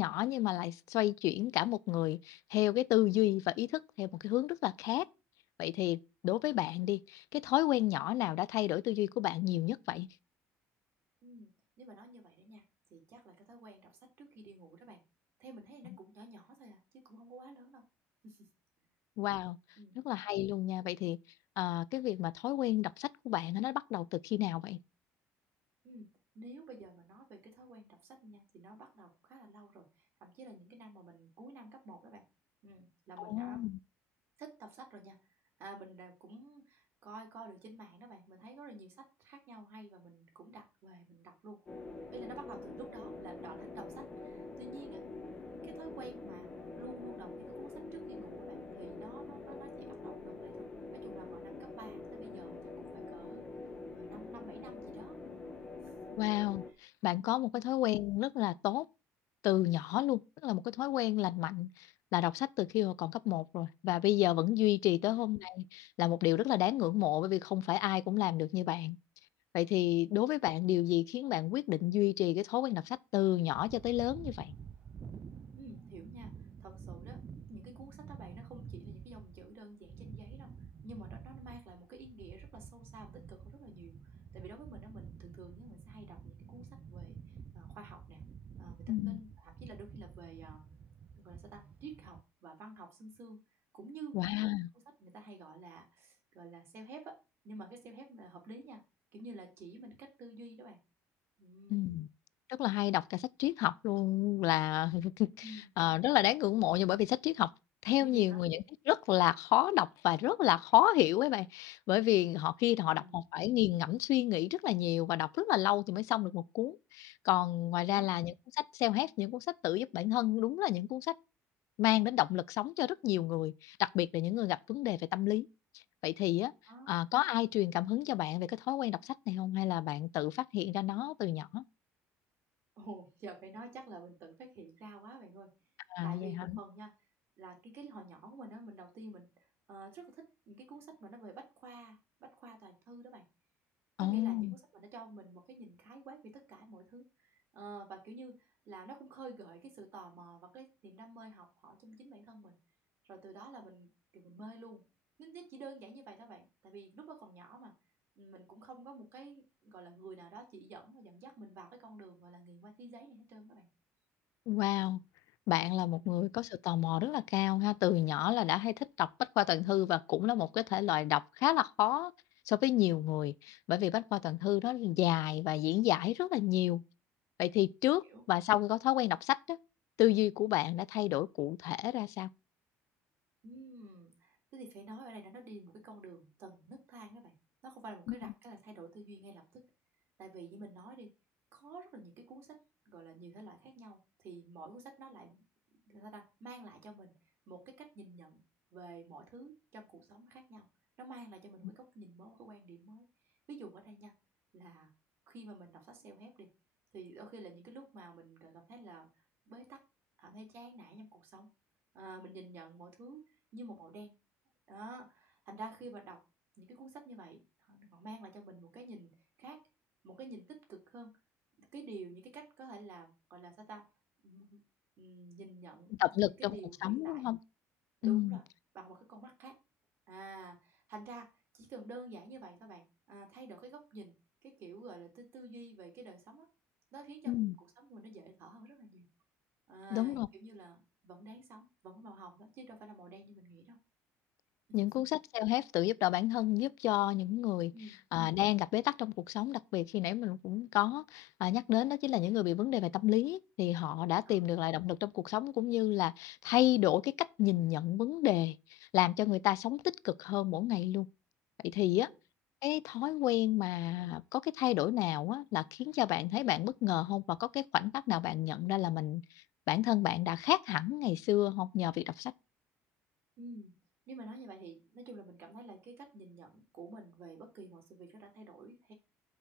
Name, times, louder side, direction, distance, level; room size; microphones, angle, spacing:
voice 1, 0.0-5.1 5.6-10.1 19.2-19.6 20.0-21.2 21.6-24.8 33.2-33.8 56.2-58.8 59.4-61.7 62.1-69.0 69.5-74.5 88.9-89.2 94.1-94.7 101.7-102.1 102.5-107.5 107.8-121.2 121.8-125.5 126.0-126.5 126.9-131.6 135.9-136.6 144.0-144.5 164.5-165.0 165.5-172.1 172.5-176.8 177.4-179.6 180.0-182.3 188.1-188.2 226.0-226.6 226.8-227.4 228.0-228.4 237.3-237.6 239.9-240.3 244.7-247.7 248.1-258.6 258.9-261.1 261.6-262.1 262.6-269.2 269.7-272.3, left 17 dB, 70° left, 0.4 m, -31 dB
voice 2, 11.2-12.6 12.9-15.0 15.4-16.8 17.1-17.8 18.2-18.5 19.8-20.0 25.8-26.1 26.3-29.9 30.2-32.2 32.6-33.7 34.4-35.2 35.6-41.6 42.1-45.0 45.6-46.5 46.7-50.7 50.9-53.5 53.9-55.2 57.5-57.7 64.9-65.1 75.6-76.3 76.6-77.2 77.5-80.5 80.8-84.0 84.3-88.2 88.6-90.6 91.2-93.4 93.7-94.5 95.0-97.2 97.4-98.8 99.1-100.8 101.4-102.1 105.4-105.7 108.0-108.4 112.7-113.2 117.8-118.1 126.7-126.9 132.8-135.5 136.0-136.9 137.4-139.3 139.7-143.2 144.0-152.6 153.1-154.8 155.2-157.7 158.2-163.7 166.0-166.1 178.1-178.2 183.4-187.4 187.6-189.6 190.2-191.1 191.5-192.6 192.9-195.4 195.9-197.1 197.5-198.4 198.7-200.7 201.0-203.1 203.5-204.1 204.5-204.9 205.3-206.5 206.9-209.1 209.5-209.8 210.2-211.5 211.9-213.2 213.5-214.1 214.7-216.2 216.6-217.4 217.7-219.1 219.4-219.6 220.0-221.1 221.6-223.8 224.2-224.6 225.0-227.2 228.0-228.4 228.7-229.5 230.1-234.1 234.4-236.5 236.9-239.1 239.7-243.8 244.8-244.9 247.7-248.0 254.3-254.4 262.0-262.2 273.4-273.8 274.1-278.9, right 2 dB, 45° right, 3.5 m, -51 dB
sound 1, 41.7-56.7, left 3 dB, 20° left, 1.9 m, -46 dB
sound 2, 73.5-92.2, right 7 dB, 25° right, 0.5 m, -50 dB
8.3 x 5.8 x 6.3 m
cardioid pair, 170°, 6 cm